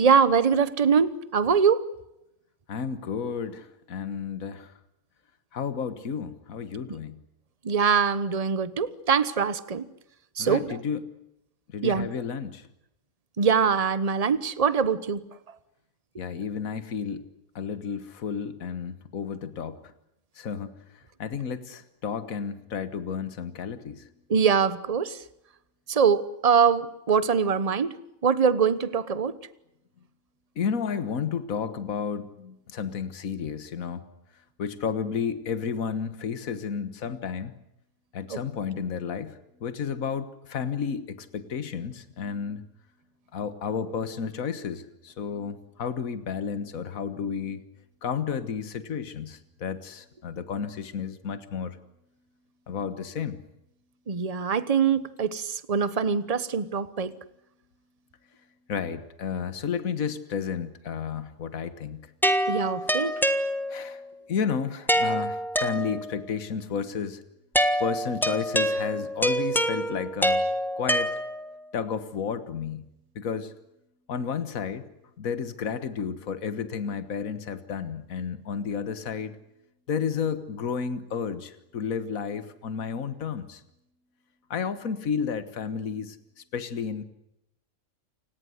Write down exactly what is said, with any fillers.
Yeah, very good afternoon. How are you? I'm good. And uh, how about you? How are you doing? Yeah, I'm doing good too. Thanks for asking. All right. Did So, you did you yeah, have your lunch? yeah, I had my lunch. What about you? Yeah, even I feel a little full and over the top. So I think let's talk and try to burn some calories. Yeah, of course. So, uh, what's on your mind? What we are going to talk about? You know, I want to talk about something serious, you know, which probably everyone faces in some time at some point in their life, which is about family expectations and our, our personal choices. So, how do we balance or how do we counter these situations? That's uh, the conversation is much more about the same. Yeah, I think it's one of an interesting topic. Right. Uh, so, let me just present uh, what I think. Yeah, okay. You know, uh, family expectations versus personal choices has always felt like a quiet tug of war to me. Because on one side, there is gratitude for everything my parents have done, and on the other side, there is a growing urge to live life on my own terms. I often feel that families, especially in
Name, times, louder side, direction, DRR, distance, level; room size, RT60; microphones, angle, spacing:
voice 1, 0.0-1.8 7.6-9.8 10.4-10.7 11.8-12.1 13.4-15.2 24.3-25.2 25.9-27.9 28.2-29.3 38.3-38.4 54.1-57.1 62.5-63.1, right 6 dB, 30° right, 16 dB, 1.1 m, -23 dB
voice 2, 2.7-4.7 5.5-7.2 10.4-11.1 11.7-12.7 16.2-17.3 17.6-19.9 20.4-24.0 30.6-34.0 34.6-37.5 38.1-42.6 43.3-47.6 48.0-51.8 52.7-53.4 58.7-62.0 63.7-64.0 64.3-67.2 67.8-70.4 70.8-71.1 71.7-72.9 73.2-73.5 74.1-74.9 75.2-79.3 79.9-83.6 84.5-86.2 86.5-87.0, left 6 dB, 75° left, 13 dB, 1.8 m, -32 dB
sound 1, 62.2-64.0 64.9-66.3 67.5-71.7, equal, ahead, 1.3 m, -26 dB
29.0 x 18.5 x 9.5 m, 0.83 s
omnidirectional pair, 1.5 m